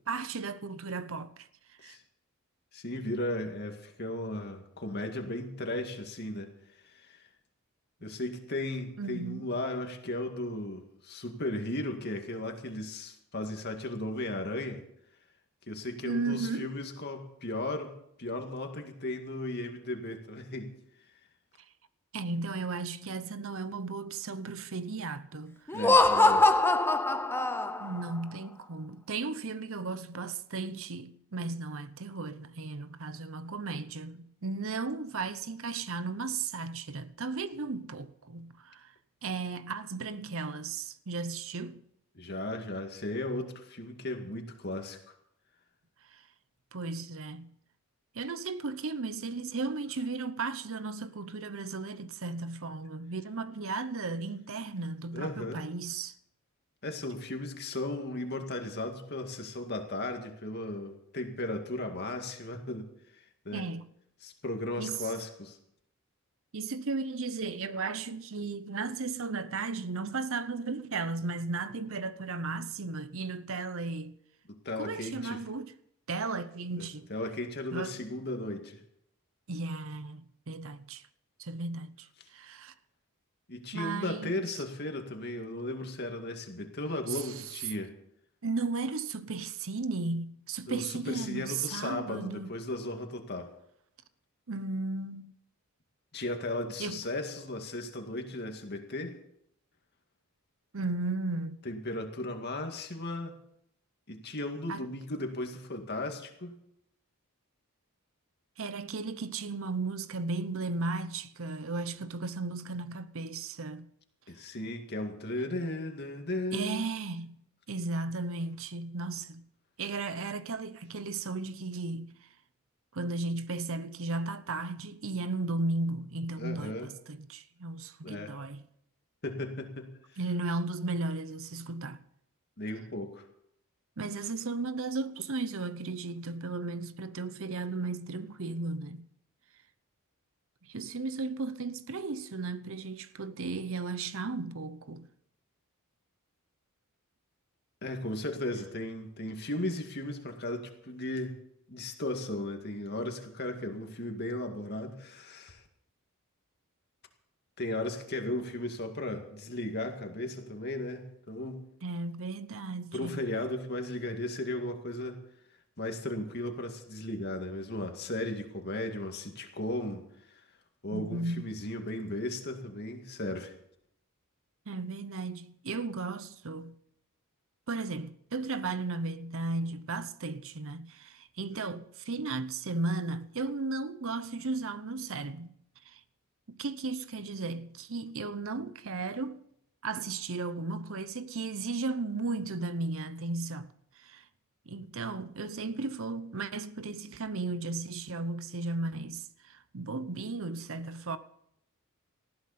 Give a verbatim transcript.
parte da cultura pop. Sim, vira, é, fica uma comédia bem trash, assim, né? Eu sei que tem, tem um Uhum. lá, eu acho que é o do Super Hero, que é aquele lá que eles fazem sátira do Homem-Aranha, que eu sei que é um dos Uhum. filmes com a pior, pior nota que tem no I M D B também. É, então eu acho que essa não é uma boa opção pro feriado. É, também. Não tem como. Tem um filme que eu gosto bastante, mas não é terror, né? É, no caso é uma comédia. Não vai se encaixar numa sátira, talvez um pouco. É As Branquelas. Já assistiu? Já, já. Esse aí é outro filme que é muito clássico. Pois é. Eu não sei por quê, mas eles realmente viram parte da nossa cultura brasileira de certa forma. Vira uma piada interna do próprio Aham. país. É, são filmes que são imortalizados pela sessão da tarde, pela temperatura máxima, né? É, Esses programas isso. clássicos. Isso que eu ia dizer, eu acho que na sessão da tarde não passava as branquelas, mas na temperatura máxima e no tele. Do Tela Como é que chamava o Quente. outro? Tela quente. Tela Quente era na Vo- segunda noite. E é verdade. Isso é verdade. E tinha um na Mas terça-feira também, eu não lembro se era na S B T ou na Globo que s- tinha. não era o Supercine? O Supercine Super era Cine no era no sábado, sábado. depois da Zorra Total. Hum, Tinha a tela de eu. sucessos na sexta-noite da S B T, Hum, temperatura máxima, e tinha um no a- domingo depois do Fantástico. era aquele que tinha uma música bem emblemática. Eu acho que eu tô com essa música na cabeça. Sim, que é um. É, exatamente. Nossa, era, era aquele, aquele som de que quando a gente percebe que já tá tarde e é num domingo, então dói Aham, bastante. É um som que é. dói. Ele não é um dos melhores a se escutar. Nem um pouco. Mas essa são uma das opções, eu acredito, pelo menos para ter um feriado mais tranquilo, né? Porque os filmes são importantes para isso, né? Pra gente poder relaxar um pouco. É, com certeza. Tem, tem filmes e filmes para cada tipo de, de situação, né? Tem horas que o cara quer ver um filme bem elaborado, tem horas que quer ver um filme só para desligar a cabeça também, né? Então, É para um verdade. feriado, o que mais ligaria seria alguma coisa mais tranquila para se desligar, né? Mesmo uma série de comédia, uma sitcom ou algum Uhum. filmezinho bem besta também serve. É verdade. Eu gosto. Por exemplo, eu trabalho, na verdade, bastante, né? Então, final de semana, eu não gosto de usar o meu cérebro. O que que isso quer dizer? Que eu não quero assistir alguma coisa que exija muito da minha atenção. Então, eu sempre vou mais por esse caminho de assistir algo que seja mais bobinho, de certa forma.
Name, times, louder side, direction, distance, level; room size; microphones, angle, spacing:
voice 1, 0.1-1.5 1.8-2.0 9.0-9.5 16.0-16.7 22.1-25.8 27.8-38.9 39.2-41.8 46.1-46.2 46.7-47.5 48.1-56.1 63.5-63.9 64.8-65.1 66.5-74.2 74.8-75.7 76.1-77.1 77.7-78.0 79.5-81.0 81.4-82.1 82.3-82.7 83.7-84.4 87.1-87.5 88.4-92.5 94.5-95.3 96.8-97.0 100.7-101.6 104.7-104.9 108.6-113.9 116.5-117.4 117.7-119.5 119.8-122.1 122.9-128.6 130.2-132.0 134.0-139.1 140.6-145.1 161.8-163.2 170.9-171.5 174.7-176.8 177.7-185.6 185.9-186.0 186.5-189.4 189.8-193.7 194.0-194.2 194.7-201.2, right 3 dB, 60° right, 0.8 m, -35 dB
voice 2, 2.7-6.5 6.8-7.3 8.0-14.8 15.7-20.7 25.7-26.5 42.2-45.1 55.1-55.6 56.8-62.9 63.2-63.7 64.2-65.6 74.5-75.4 76.8-78.8 83.5-87.9 90.7-93.5 96.1-99.2 101.6-103.3 104.1-106.6 114.3-116.9 126.4-126.9 128.0-128.3 129.2-129.9 132.6-133.2 147.8-151.4 151.7-155.6 157.6-161.6 162.9-165.2 165.8-170.0 170.8-173.5, left 1 dB, 45° left, 2.2 m, -36 dB
Laughter, 25.7-28.0, left 2 dB, 10° left, 0.7 m, -23 dB
19.0 x 14.5 x 4.3 m
head